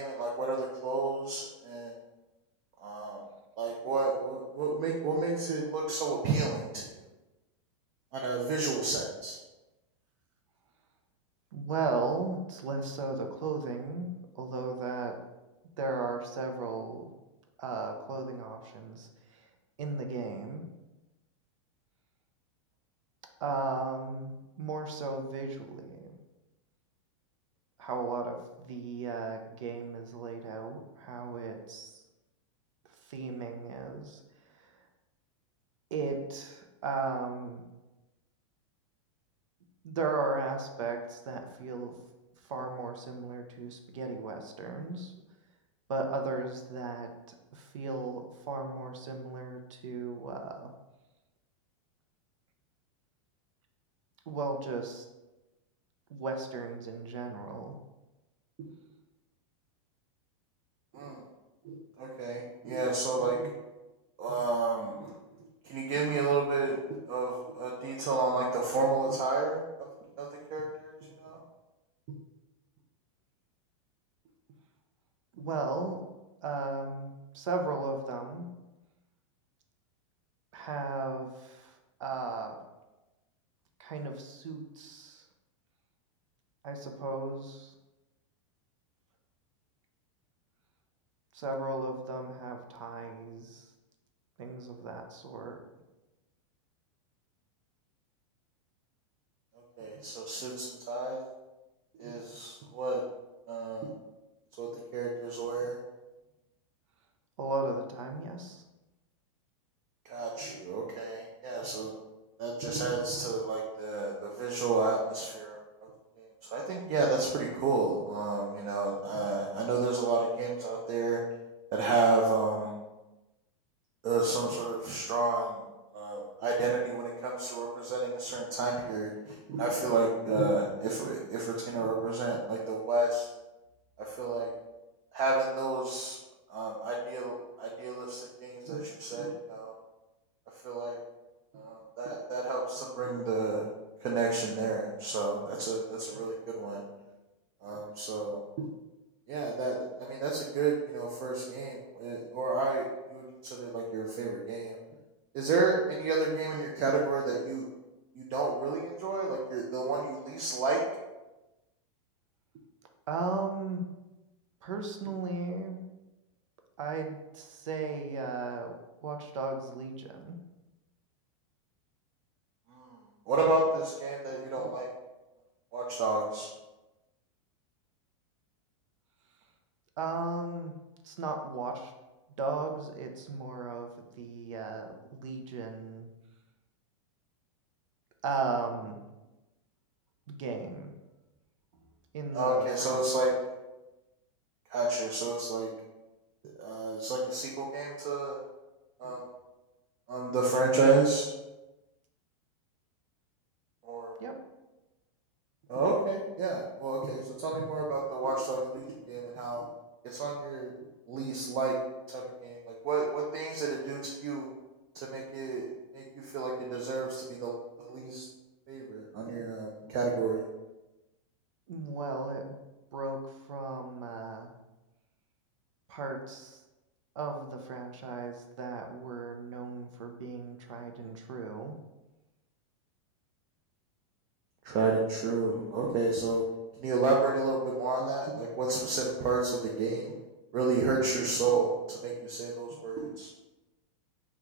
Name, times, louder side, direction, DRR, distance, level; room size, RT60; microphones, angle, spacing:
voice 1, 0.0-1.9 2.8-3.2 3.6-7.1 8.1-9.4 58.6-58.7 60.9-61.2 61.6-63.5 64.2-65.2 65.6-66.8 67.1-69.9 70.2-71.4 99.8-101.2 102.0-103.0 103.5-103.9 104.6-105.8 110.1-111.9 112.4-115.9 116.2-121.2 121.7-122.7 124.0-125.6 125.9-133.3 134.0-134.5 135.1-136.2 136.5-139.7 140.6-141.0 141.5-143.7 144.0-146.8 147.6-148.7 149.3-154.8 155.3-157.7 158.1-160.8 172.7-173.0 173.3-174.9 175.7-176.5 192.3-193.3 194.7-195.7 196.6-198.4 199.0-199.2 200.1-201.3 203.8-204.2 205.7-209.6 210.0-210.7 211.1-211.8 212.1-214.5 214.9-218.3 218.7-220.4 234.6-236.4 236.7-240.1 240.5-243.3, right 3 dB, 35° right, -1 dB, 0.4 m, -31 dB
voice 2, 11.5-15.1 15.8-17.1 17.6-19.5 19.8-20.7 23.4-26.2 27.8-32.0 33.1-34.2 34.6-34.7 35.9-37.6 39.8-41.9 42.4-45.1 45.9-50.7 54.3-55.1 56.1-57.8 75.3-76.0 76.4-78.5 80.5-82.6 83.8-85.3 86.6-87.7 91.3-93.7 94.4-95.6 107.4-108.6 163.1-163.8 164.6-165.8 166.8-168.7 169.0-170.4 180.0-180.7 181.0-181.9 182.4-183.9 184.2-186.1 188.2-189.0 190.3-190.9 192.1-193.0 204.2-204.3 221.7-222.6 222.9-224.5 225.9-226.6 227.2-231.8, right 3 dB, 90° right, 4 dB, 0.5 m, -36 dB
2.9 x 2.3 x 3.6 m, 1.0 s
supercardioid pair, 155°, 16 cm